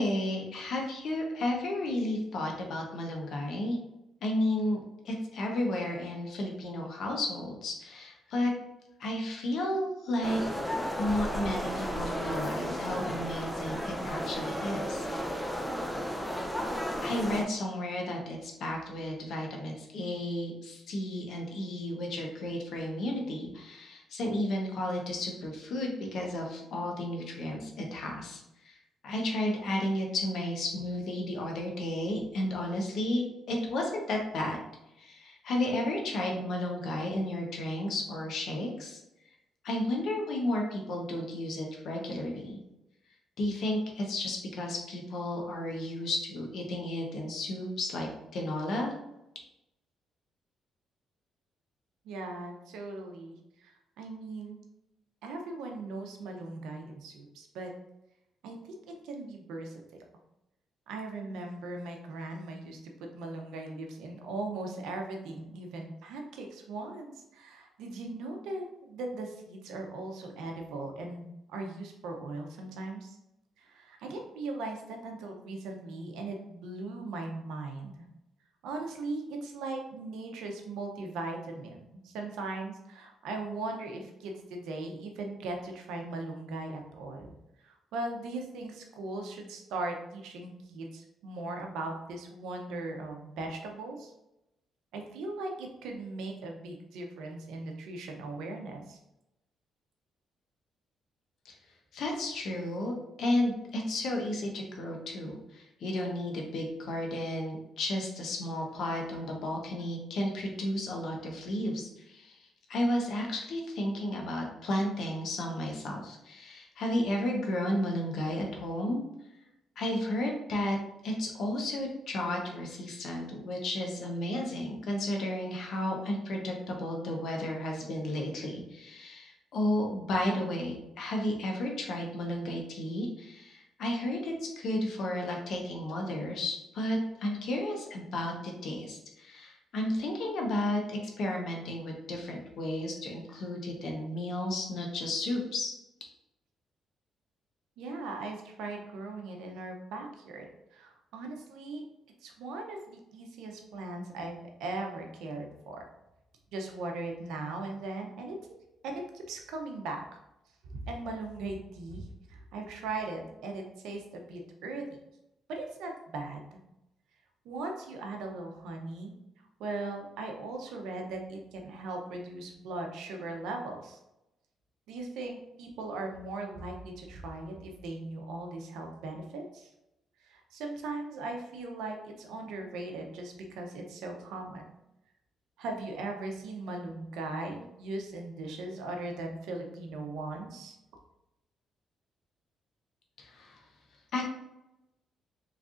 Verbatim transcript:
Hey, have you ever really thought about malunggay? I mean, it's everywhere in Filipino households, but I feel like not many people realize how amazing it actually is. I read somewhere that it's packed with vitamins A, C, and E, which are great for immunity. Some even call it a superfood because of all the nutrients it has. I tried adding it to my smoothie the other day, and honestly, it wasn't that bad. Have you ever tried malunggay in your drinks or shakes? I wonder why more people don't use it regularly. Do you think it's just because people are used to eating it in soups like tinola? Yeah, totally. I mean, everyone knows malunggay in soups, but I think it can be versatile. I remember my grandma used to put malunggay leaves in almost everything, even pancakes once. Did you know that, that the seeds are also edible and are used for oil sometimes? I didn't realize that until recently, and it blew my mind. Honestly, it's like nature's multivitamin. Sometimes I wonder if kids today even get to try malunggay at all. Well, do you think schools should start teaching kids more about these wonder um, vegetables? I feel like it could make a big difference in nutrition awareness. That's true. And it's so easy to grow too. You don't need a big garden, just a small pot on the balcony can produce a lot of leaves. I was actually thinking about planting some myself. Have you ever grown malunggay at home? I've heard that it's also drought resistant, which is amazing considering how unpredictable the weather has been lately. Oh, by the way, have you ever tried malunggay tea? I heard it's good for lactating mothers, but I'm curious about the taste. I'm thinking about experimenting with different ways to include it in meals, not just soups. Yeah, I've tried growing it in our backyard. Honestly, it's one of the easiest plants I've ever cared for. Just water it now and then, and it and it keeps coming back. And malunggay tea, I've tried it, and it tastes a bit earthy, but it's not bad. Once you add a little honey, well, I also read that it can help reduce blood sugar levels. Do you think people are more likely to try it if they knew all these health benefits? Sometimes I feel like it's underrated just because it's so common. Have you ever seen malunggay used in dishes other than Filipino ones?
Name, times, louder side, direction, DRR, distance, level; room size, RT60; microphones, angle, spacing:
voice 1, 0.0-3.8 4.2-8.5 9.0-10.4 11.0-15.1 17.0-28.7 29.0-33.2 33.5-34.6 35.0-39.0 39.6-42.6 43.4-48.9 101.4-101.5 101.9-112.4 112.7-119.0 119.8-120.8 121.0-145.7 193.2-193.6 194.1-194.2, left 1 dB, 70° left, 1 dB, 0.8 m, -33 dB
sound 1, 10.2-17.4, equal, 5° left, 0.4 m, -34 dB
voice 2, 52.0-54.6 55.2-57.7 58.4-59.8 60.9-73.2 73.6-78.0 78.6-87.4 87.6-94.1 94.9-99.0 147.8-150.5 150.7-151.8 152.2-155.8 156.5-158.4 158.8-160.0 160.7-165.0 165.5-166.6 167.4-169.1 169.6-174.0 174.9-179.7 180.2-184.7 185.6-190.7, right 2 dB, 90° right, 3 dB, 0.6 m, -39 dB
3.6 x 3.2 x 2.5 m, 0.90 s
cardioid pair, 90°, 0 cm